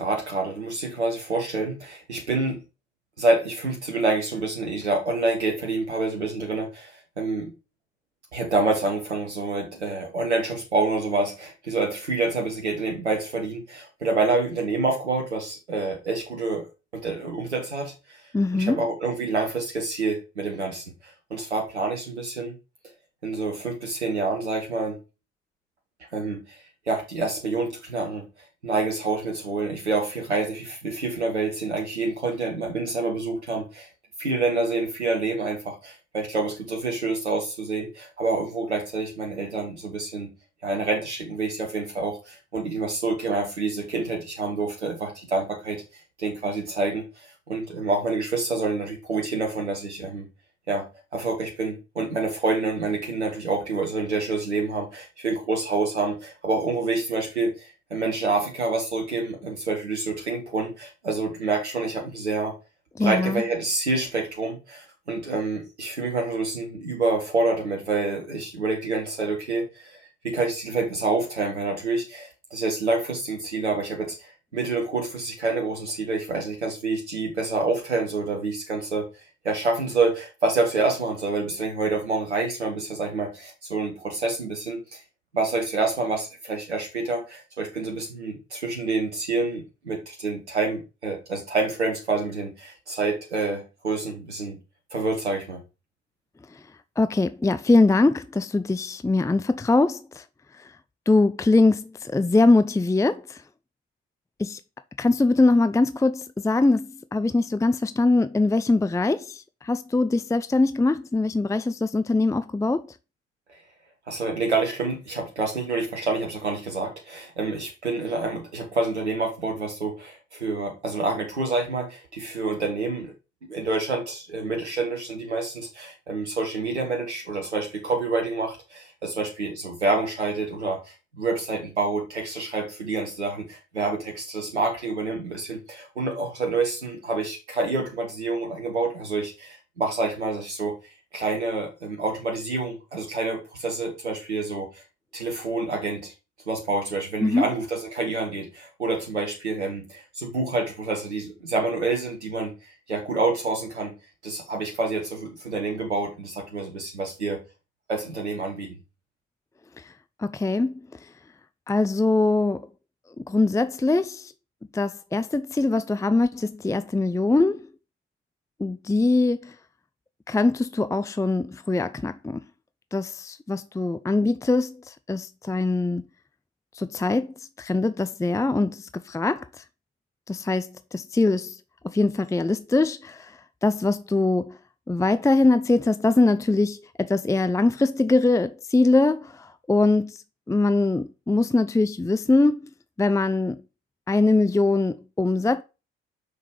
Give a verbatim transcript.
Rad gerade. Du musst dir quasi vorstellen, ich bin, seit ich fünfzehn bin, eigentlich so ein bisschen in dieser Online-Geld verdienen Bubble so ein bisschen drin. Ähm, ich habe damals angefangen, so mit äh, Online-Shops bauen oder sowas, die so als Freelancer ein bisschen Geld nebenbei zu verdienen. Mittlerweile habe ich ein Unternehmen aufgebaut, was äh, echt gute Unter- Umsätze hat. Und ich habe Mhm. auch irgendwie ein langfristiges Ziel mit dem Ganzen. Und zwar plane ich so ein bisschen in so fünf bis zehn Jahren, sage ich mal, ähm, ja, die erste Million zu knacken, ein eigenes Haus mir zu holen. Ich will auch viel reisen, viel, viel viel von der Welt sehen, eigentlich jeden Kontinent mal mindestens einmal besucht haben, viele Länder sehen, viel erleben einfach, weil ich glaube, es gibt so viel Schönes daraus zu sehen, aber auch irgendwo gleichzeitig meinen Eltern so ein bisschen ja, in Rente schicken will ich sie auf jeden Fall auch und ihnen was zurückgeben einfach für diese Kindheit, die ich haben durfte, einfach die Dankbarkeit denen quasi zeigen. Und ähm, auch meine Geschwister sollen natürlich profitieren davon, dass ich ähm, ja, erfolgreich bin. Und meine Freunde und meine Kinder natürlich auch, die sollen ein sehr schönes Leben haben. Ich will ein großes Haus haben. Aber auch irgendwo will ich zum Beispiel äh, Menschen in Afrika was zurückgeben, ähm, zum Beispiel durch so Trinkbrunnen. Also du merkst schon, ich habe ein sehr breit Ja. gefächertes Zielspektrum. Und ähm, ich fühle mich manchmal so ein bisschen überfordert damit, weil ich überlege die ganze Zeit, okay, wie kann ich die vielleicht besser aufteilen? Weil natürlich, das ist jetzt langfristige Ziele, aber ich habe jetzt mittel- und kurzfristig keine großen Ziele. Ich weiß nicht ganz, wie ich die besser aufteilen soll oder wie ich das Ganze ja schaffen soll, was ich auch zuerst machen soll, weil du bist ja nicht heute auf morgen reich, sondern bist ja, sag ich mal, so ein Prozess ein bisschen. Was soll ich zuerst machen, was vielleicht erst später? So, ich bin so ein bisschen zwischen den Zielen mit den Time, äh, also Timeframes quasi mit den Zeitgrößen äh, Größen ein bisschen verwirrt, sage ich mal. Okay, ja, vielen Dank, dass du dich mir anvertraust. Du klingst sehr motiviert. Ich Kannst du bitte noch mal ganz kurz sagen, das habe ich nicht so ganz verstanden, in welchem Bereich hast du dich selbstständig gemacht? In welchem Bereich hast du das Unternehmen aufgebaut? Achso, ne, gar nicht schlimm. Ich habe das nicht nur nicht verstanden, ich habe es auch gar nicht gesagt. Ähm, ich bin in einem ich habe quasi ein Unternehmen aufgebaut, was so für also eine Agentur, sage ich mal, die für Unternehmen in Deutschland, äh, mittelständisch sind die meistens, ähm, Social Media managt oder zum Beispiel Copywriting macht, also zum Beispiel so Werbung schaltet oder Webseiten baut, Texte schreibt für die ganzen Sachen, Werbetexte, das Marketing übernimmt ein bisschen. Und auch seit Neuestem habe ich K I-Automatisierung eingebaut. Also ich mache, sage ich mal, dass ich so kleine ähm, Automatisierung, also kleine Prozesse, zum Beispiel so Telefonagent, sowas brauche ich zum Beispiel, wenn mich Mhm. anruft, dass eine K I rangeht. Oder zum Beispiel ähm, so Buchhaltungsprozesse, die sehr manuell sind, die man ja gut outsourcen kann. Das habe ich quasi jetzt so für, für Unternehmen gebaut und das sagt mir so ein bisschen, was wir als Unternehmen anbieten. Okay. Also grundsätzlich das erste Ziel, was du haben möchtest, die erste Million, die könntest du auch schon früher knacken. Das, was du anbietest, ist ein zurzeit trendet das sehr und ist gefragt. Das heißt, das Ziel ist auf jeden Fall realistisch. Das, was du weiterhin erzählt hast, das sind natürlich etwas eher langfristigere Ziele und man muss natürlich wissen, wenn man eine Million Umsatz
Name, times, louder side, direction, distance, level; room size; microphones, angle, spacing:
voice 1, 0.0-2.6 3.2-7.5 8.3-16.7 16.9-22.5 23.2-25.0 26.1-28.3 28.6-33.9 34.2-40.3 40.6-50.2 50.7-62.5 63.0-85.0 85.3-94.6 94.9-95.6 113.5-113.6 114.1-123.1 123.5-144.8 145.1-146.1 146.5-153.9 154.2-157.4 157.9-158.8, right 3 dB, 90° right, 1.1 m, -27 dB
voice 2, 18.3-18.8 63.0-63.4 97.0-100.2 101.1-103.4 104.4-104.6 105.0-112.9 147.2-147.5 159.8-159.9 160.2-160.7 161.7-162.7 163.3-164.3 164.7-167.6 168.6-169.5 170.3-172.4 172.9-176.0 176.7-177.3 177.6-179.4 180.3-181.6 181.8-183.3 183.6-184.6 184.9-190.2 190.5-192.6 193.0-193.6 194.1-195.6, left 2 dB, 10° left, 0.6 m, -22 dB
6.8 x 6.0 x 6.5 m
figure-of-eight pair, 40°, 33 cm